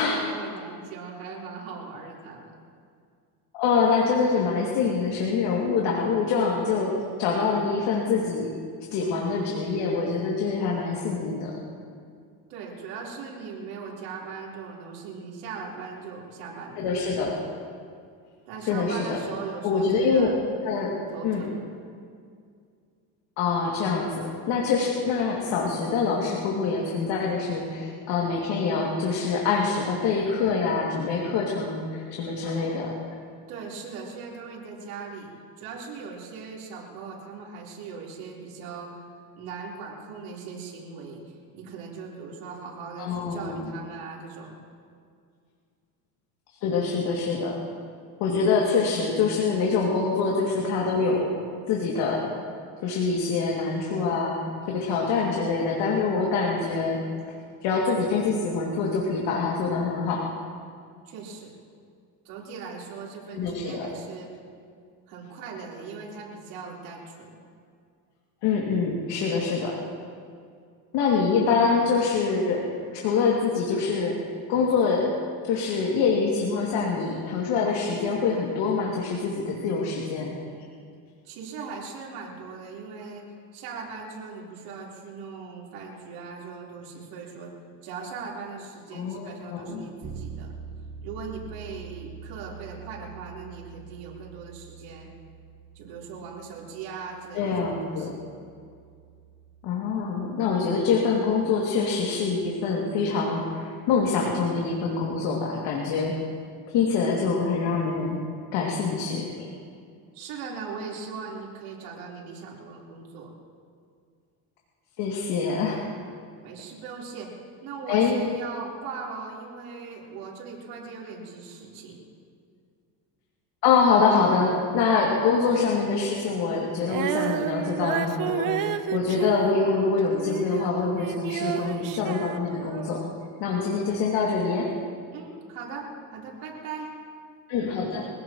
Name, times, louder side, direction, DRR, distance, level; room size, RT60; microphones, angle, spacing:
voice 1, 0.0-2.5 12.5-16.8 18.5-20.4 20.8-21.6 33.5-35.3 35.6-39.0 39.4-44.5 61.0-61.5 62.2-64.3 65.1-67.2 81.2-83.2 83.5-87.5 87.8-90.5 91.0-95.1 95.8-98.1 110.1-113.4 116.4-122.0 135.1-136.9, right 5 dB, 75° right, -4 dB, 4.2 m, -39 dB
voice 2, 3.5-8.5 8.9-11.6 16.8-17.4 18.7-19.2 19.6-20.3 20.6-20.9 21.2-21.4 23.4-33.0 43.0-43.6 46.6-47.6 48.2-51.4 51.7-52.3 52.8-54.3 54.7-57.0 57.6-60.2 63.3-63.9 68.4-69.8 70.9-72.7 72.9-75.1 75.4-80.4 88.9-89.9 97.3-98.1 99.6-106.2 106.7-108.2 108.5-109.5 115.0-115.8 117.9-118.2 123.6-133.0 133.4-134.7 137.5-138.1, left 5 dB, 65° left, -3 dB, 2.7 m, -25 dB
Bass guitar, 90.0-99.8, right 6 dB, 30° right, 1.7 m, -44 dB
Female singing, 126.9-130.7 131.0-133.1, right 11 dB, 45° right, 0.8 m, -31 dB
24.5 x 17.0 x 3.1 m, 2.2 s
supercardioid pair, 110°, 46 cm